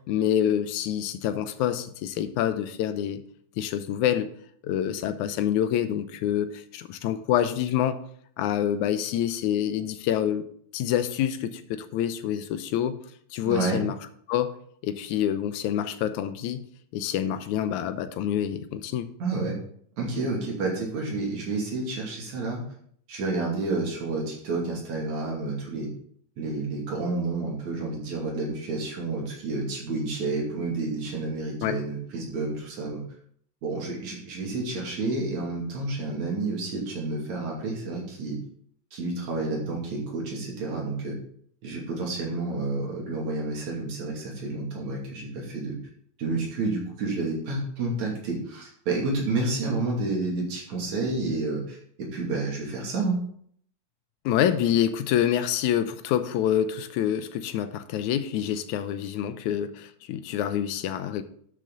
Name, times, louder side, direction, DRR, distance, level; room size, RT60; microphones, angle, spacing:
voice 1, 0.1-3.2 3.6-4.3 4.6-8.0 8.4-10.4 10.7-13.0 13.3-14.0 14.3-14.6 14.8-16.6 16.9-19.1 31.6-31.8 54.3-61.2, left 10 dB, 90° left, 11 dB, 2.1 m, -27 dB
voice 2, 13.4-13.8 19.2-19.6 20.0-22.6 23.1-25.9 26.4-33.0 33.6-38.4 38.9-41.2 41.6-45.8 46.2-53.2, right 3 dB, 75° right, -2 dB, 3.9 m, -30 dB
12.0 x 6.5 x 3.9 m, 0.63 s
omnidirectional pair, 3.3 m